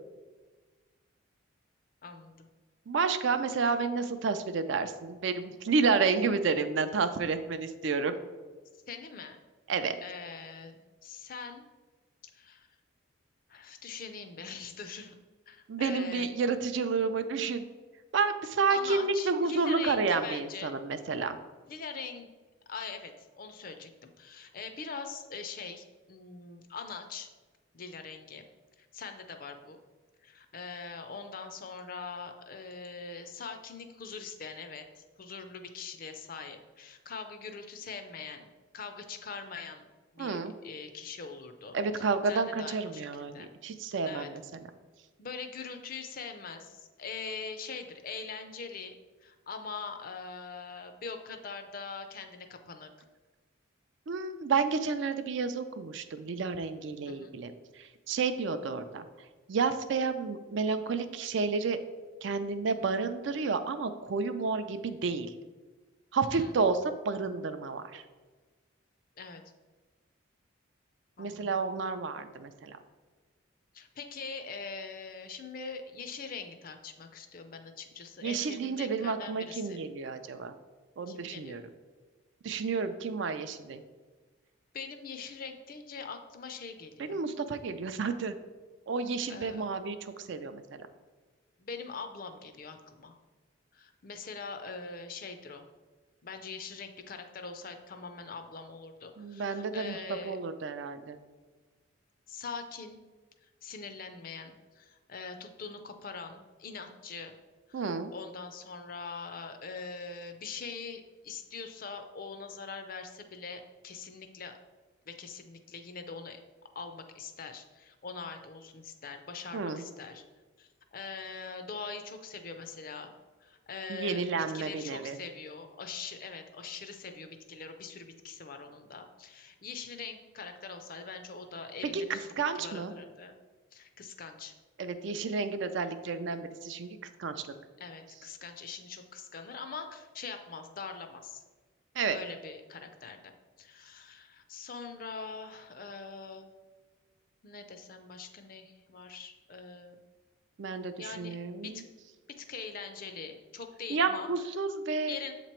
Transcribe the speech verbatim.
Anladım. Başka mesela beni nasıl tasvir edersin? Benim lila rengi üzerimden tasvir etmeni istiyorum. Seni mi? Evet. Ee, sen düşüneyim bir dur. Benim bir Ee, yaratıcılığımı düşün. Ben bir Valla sakinlik ve lila huzurluk rengi arayan bir bence. insanım mesela. Lila renk, ay evet onu söyleyecektim. Ee, biraz e, şey hmm, anaç lila rengi. Sende de var bu. Ee, ondan sonra e, sakinlik, huzur isteyen evet. Huzurlu bir kişiliğe sahip. Kavga gürültü sevmeyen, kavga çıkarmayan bir Hı. e, kişi olurdu. Evet, kavgadan Sende de aynı kaçarım yani. şekilde. Hiç sevmem Evet. mesela. Böyle gürültüyü sevmez. Ee, şeydir, eğlenceli ama e, bir o kadar da kendine kapanık. Hmm, ben geçenlerde bir yazı okumuştum lila rengiyle Hı hı. ilgili. Şey diyordu orada. Yas veya melankolik şeyleri kendinde barındırıyor ama koyu mor gibi değil. Hafif de Hmm, olsa barındırma var. evet, Mesela anladım. onlar vardı mesela. Peki, eee, şimdi yeşil rengi tartışmak istiyorum ben açıkçası. En Yeşil sevdiğin deyince benim renklerden aklıma kim birisi. geliyor acaba? Onu Kim geliyor? düşünüyorum. Düşünüyorum kim var yeşilde? Benim yeşil renk deyince aklıma şey Benim geliyor. Mustafa geliyor zaten. O yeşil ve Eee, maviyi çok seviyor mesela. benim ablam geliyor aklıma. Mesela eee, şeydir o. Bence yeşil renk bir karakter olsaydı tamamen ablam olurdu. Bende de Mustafa Eee, olurdu herhalde. sakin, sinirlenmeyen, eee, tuttuğunu koparan, inatçı. Hı. Ondan sonra eee, bir şeyi istiyorsa o ona zarar verse bile kesinlikle ve kesinlikle yine de onu almak ister. Ona ait olsun ister, başarmak Hı. ister. Eee, doğayı çok seviyor mesela. Eee, Yenilenme bitkileri bir çok nevi. seviyor. Aşırı, evet, aşırı seviyor bitkileri. Bir sürü bitkisi var onun da. Yeşil renk karakter olsaydı bence o da Peki evinde bir sürü bitki kıskanç mı? barındırırdı. Kıskanç. Evet, yeşil rengin özelliklerinden birisi çünkü kıskançlık. Evet, kıskanç eşini çok kıskanır ama şey yapmaz, darlamaz. Öyle Evet. bir karakterde. Sonra eee, ne desem başka ne var? Eee, Ben de yani düşünüyorum. bir tık, bir tık eğlenceli. Çok değil Ya ama huzur ve yerin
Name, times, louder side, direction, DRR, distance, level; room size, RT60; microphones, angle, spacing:
voice 1, 2.0-2.5 3.6-3.7 8.9-9.4 10.0-11.7 12.3-12.7 13.5-15.2 15.5-16.3 18.7-20.7 21.7-22.3 22.7-27.3 27.7-28.4 28.8-29.8 30.2-38.5 38.7-43.5 44.1-44.3 45.2-52.9 57.0-57.3 66.3-66.5 69.2-69.4 71.2-71.6 73.7-79.8 81.1-81.6 84.7-87.2 89.3-89.8 91.6-93.2 93.7-95.7 96.2-100.4 102.3-103.0 103.6-107.4 107.7-107.9 108.1-114.6 115.1-116.4 116.8-120.2 120.6-123.1 123.4-124.2 124.5-132.3 132.5-133.3 133.7-134.5 137.8-141.4 142.1-143.3 143.6-146.5 147.4-150.0 151.0-151.8 152.3-154.3 155.1-155.3, left 5 dB, 45° left, 7 dB, 0.4 m, -43 dB
voice 2, 2.9-8.2 9.7-10.0 15.7-17.7 18.1-21.4 40.2-40.5 41.7-44.4 54.1-57.5 57.8-59.0 59.5-61.8 62.2-65.3 66.1-68.0 71.2-72.8 78.2-80.5 81.0-81.6 82.4-83.8 87.0-88.3 88.9-90.9 99.2-100.0 100.2-101.2 107.7-108.1 119.5-119.8 123.9-125.2 131.9-132.9 134.8-137.4 142.0-142.2 150.6-151.8 153.9-155.1, right 4 dB, 60° right, 9 dB, 0.4 m, -30 dB
7.4 x 3.0 x 4.4 m, 1.3 s
head